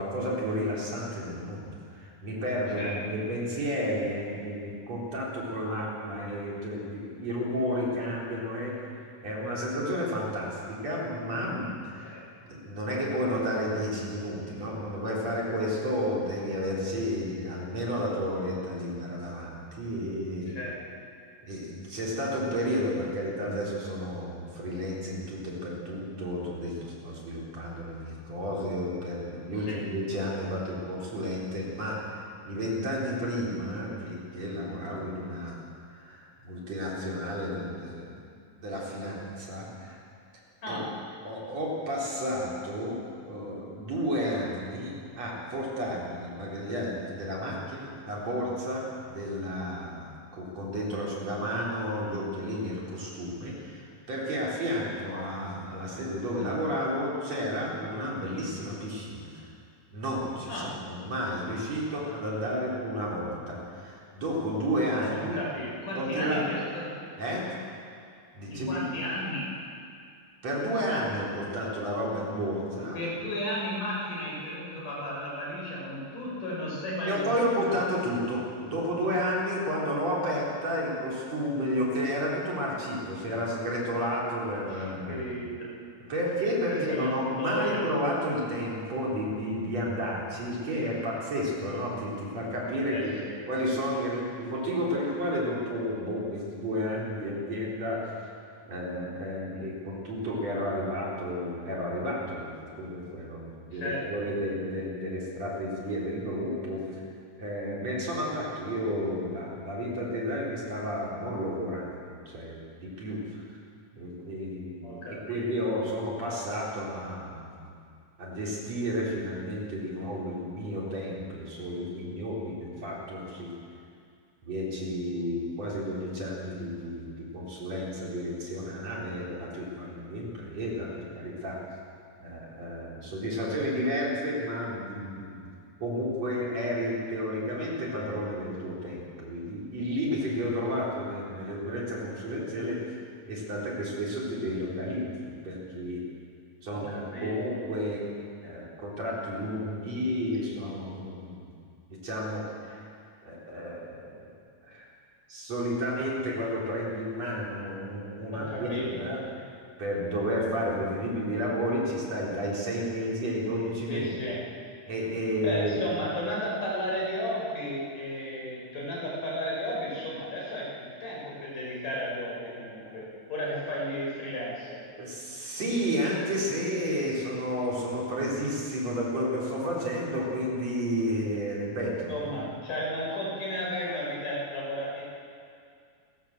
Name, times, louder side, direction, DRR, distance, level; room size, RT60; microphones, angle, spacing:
voice 1, 0.0-8.8 9.2-12.2 12.4-20.5 21.4-35.6 35.9-38.2 38.6-40.0 40.7-40.8 41.2-43.0 43.3-59.5 59.9-65.4 65.9-66.5 67.2-67.5 68.3-68.8 70.4-73.1 77.0-85.2 86.1-93.1 93.5-98.3 98.7-107.0 107.4-113.4 113.9-115.0 115.3-117.8 118.2-123.5 124.4-131.6 132.2-135.5 135.8-142.8 143.3-146.0 146.6-148.0 148.4-151.6 151.9-152.9 153.2-154.3 154.6-154.9 155.3-159.2 159.8-164.1 164.9-165.8 175.0-182.4, equal, 50° right, -4 dB, 5.1 m, -32 dB
voice 2, 2.8-3.2 12.0-12.2 20.5-20.7 29.6-29.8 38.3-38.5 40.6-40.9 60.5-60.8 65.0-66.9 68.5-69.5 72.9-77.3 77.6-77.7 84.7-85.7 86.7-87.1 87.4-87.8 92.9-93.4 103.7-104.1 106.8-106.9 114.8-115.7 146.7-147.6 158.3-159.1 163.9-164.4 165.4-174.8 182.1-185.1, equal, 65° left, -4 dB, 7.0 m, -34 dB
29.5 x 15.0 x 7.5 m, 2.3 s
omnidirectional pair, 3.9 m